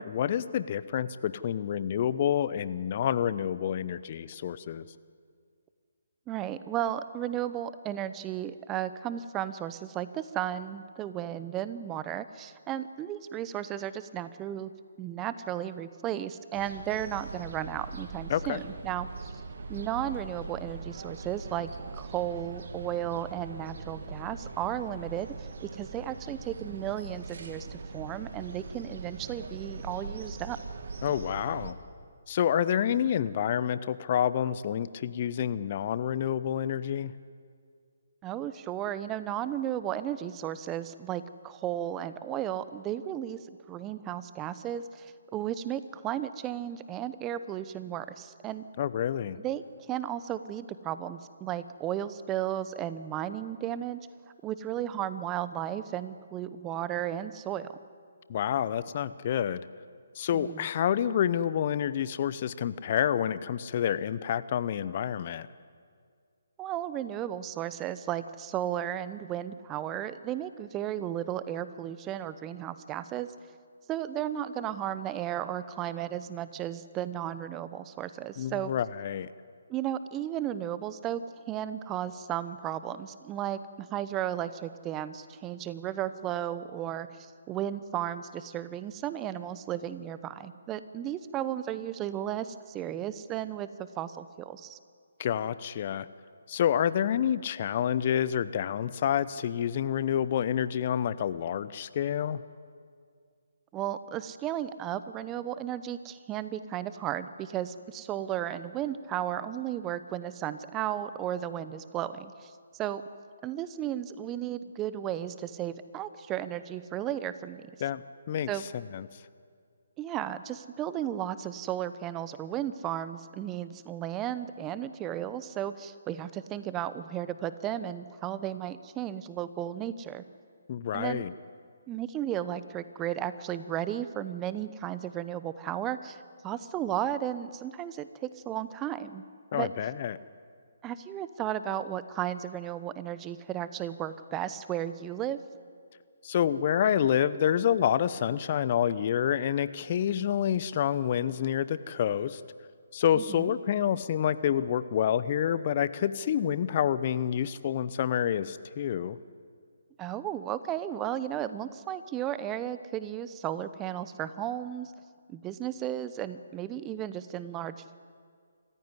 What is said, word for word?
What is the difference between renewable and non renewable energy sources? Right. Well, renewable energy uh, comes from sources like the sun, the wind, and water. And these resources are just natural, naturally replaced, and they're not going to run out anytime Okay. soon. Now, non renewable energy sources like coal, oil, and natural gas are limited because they actually take millions of years to form and they can eventually be all used up. Oh, wow. So, are there any environmental problems linked to using non renewable energy? Oh, sure. You know, non-renewable energy sources like coal and oil, they release greenhouse gases, which make climate change and air pollution worse. And Oh, really? they can also lead to problems like oil spills and mining damage, which really harm wildlife and pollute water and soil. Wow, that's not good. So, Mm. how do renewable energy sources compare when it comes to their impact on the environment? Well, renewable sources like solar and wind power, they make very little air pollution or greenhouse gases, so they're not going to harm the air or climate as much as the non-renewable sources. So, Right. you know, even renewables though can cause some problems, like hydroelectric dams changing river flow or wind farms disturbing some animals living nearby. But these problems are usually less serious than with the fossil fuels. Gotcha. So, are there any challenges or downsides to using renewable energy on like a large scale? Well, uh, scaling up renewable energy can be kind of hard because solar and wind power only work when the sun's out or the wind is blowing. So, and this means we need good ways to save extra energy for later from these. That makes So, sense. yeah, just building lots of solar panels or wind farms needs land and materials. So, we have to think about where to put them and how they might change local nature. And then Right. making the electric grid actually ready for many kinds of renewable power costs a lot and sometimes it takes a long time. Oh, I But bet. have you ever thought about what kinds of renewable energy could actually work best where you live? So, where I live, there's a lot of sunshine all year and occasionally strong winds near the coast. So, solar Hmm. panels seem like they would work well here, but I could see wind power being useful in some areas too. Oh, okay. Well, you know, it looks like your area could use solar panels for homes, businesses, and maybe even just in large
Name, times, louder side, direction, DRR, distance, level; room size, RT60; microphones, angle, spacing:
voice 1, 0.0-4.8 18.3-18.6 31.0-31.7 32.3-37.1 48.8-49.4 58.3-59.6 60.2-65.5 78.4-79.3 95.2-96.1 96.5-102.4 117.8-118.5 118.9-119.1 130.7-131.3 139.5-140.2 146.2-152.4 152.9-159.2, left 9 dB, 40° left, 16 dB, 0.7 m, -28 dB
voice 2, 6.3-14.7 15.0-19.1 19.7-21.7 22.0-25.3 25.6-30.6 38.2-48.6 49.4-54.0 54.4-57.7 60.3-60.7 66.6-73.3 73.9-78.7 79.7-94.8 103.7-112.5 112.8-113.0 113.4-117.7 118.5-118.6 120.0-130.2 130.9-131.2 131.9-139.2 139.5-139.7 140.8-145.4 153.1-153.5 160.0-164.9 165.3-167.9, right 11 dB, 20° right, 14 dB, 0.8 m, -34 dB
sound 1, 16.5-31.7, right 4 dB, 55° right, 1.9 m, -41 dB
26.0 x 15.0 x 9.7 m, 2.1 s
figure-of-eight pair, 140°, 0 cm